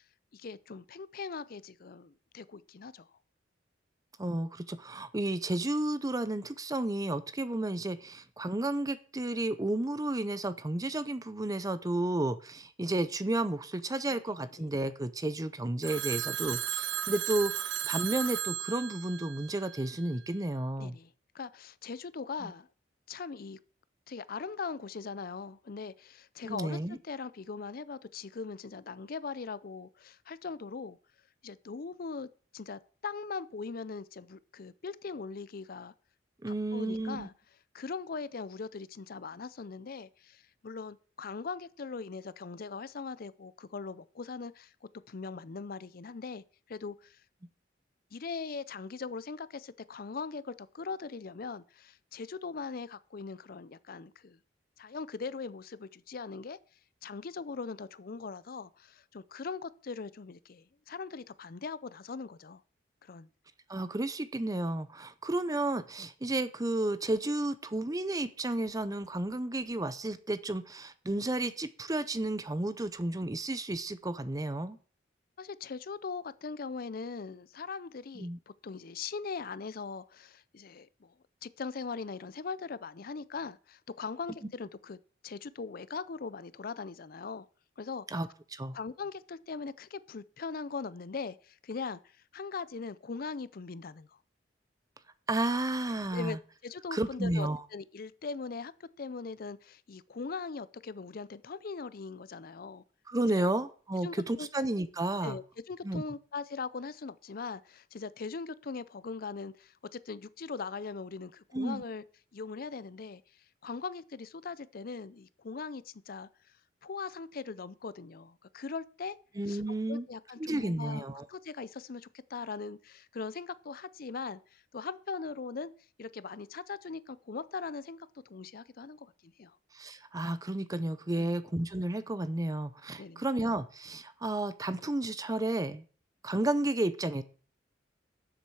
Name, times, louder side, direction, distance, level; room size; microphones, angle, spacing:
voice 1, 0.3-3.1 14.1-14.2 20.8-22.7 23.1-23.6 24.1-31.0 31.4-35.9 36.7-37.3 37.7-47.2 48.1-54.4 54.8-56.6 57.0-62.6 63.0-63.3 75.4-81.1 81.4-85.0 85.2-87.5 87.8-88.1 88.7-94.2 96.1-96.4 96.6-102.8 103.3-103.5 104.0-104.5 105.2-112.0 112.3-113.2 113.6-116.3 116.8-119.2 119.5-119.6 119.9-121.0 121.3-125.7 126.0-129.6 131.2-131.4 133.0-133.2, left 4 dB, 50° left, 0.5 m, -40 dB
voice 2, 4.2-21.0 22.4-22.5 26.4-27.0 36.4-37.3 63.7-74.8 78.2-78.4 88.1-88.8 95.3-96.4 96.9-97.6 103.1-105.4 105.8-106.0 111.5-111.8 119.4-120.1 120.4-121.2 129.7-135.8 136.2-137.2, right 1 dB, 20° right, 0.6 m, -32 dB
Telephone, 15.8-20.1, right 12 dB, 70° right, 0.7 m, -35 dB
12.5 x 7.5 x 4.8 m
head